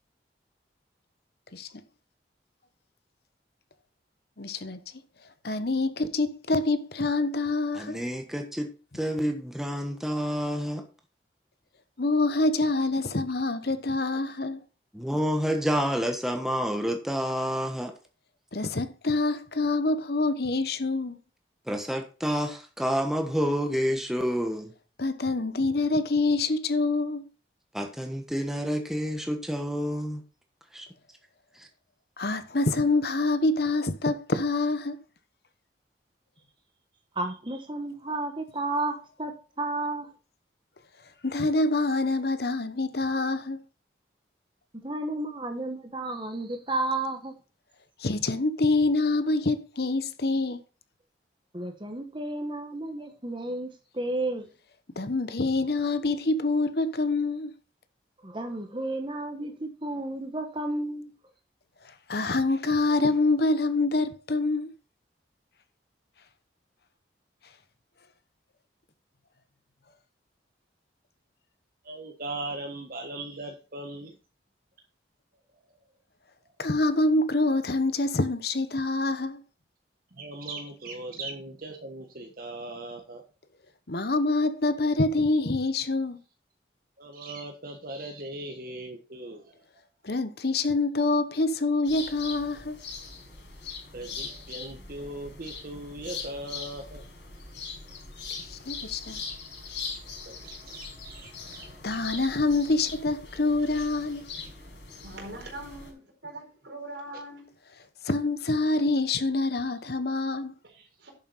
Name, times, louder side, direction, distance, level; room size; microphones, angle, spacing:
voice 1, 4.4-4.8 5.4-8.0 12.0-14.6 18.5-21.2 25.0-27.3 32.2-35.0 41.2-43.6 48.0-50.6 55.0-57.5 62.1-64.7 76.6-79.4 83.9-86.2 90.0-92.8 98.4-99.2 101.8-104.3 108.0-110.5, left 2 dB, 60° left, 1.0 m, -26 dB
voice 2, 7.7-10.8 14.9-17.9 21.7-24.7 27.7-30.2 30.7-30.9 31.5-31.7, equal, ahead, 1.2 m, -29 dB
voice 3, 37.1-39.3 39.6-40.1 44.8-47.3 51.5-53.7 53.9-54.4 58.2-61.1, right 2 dB, 25° right, 1.4 m, -32 dB
voice 4, 71.8-74.1 80.2-83.2 87.0-89.6 93.9-97.0 100.2-102.0, right 2 dB, 50° right, 1.3 m, -39 dB
sound 1, 91.9-105.9, left 5 dB, 80° left, 5.5 m, -41 dB
voice 5, 105.0-107.5 110.6-111.1, right 1 dB, 75° right, 4.3 m, -42 dB
11.0 x 7.3 x 4.1 m
head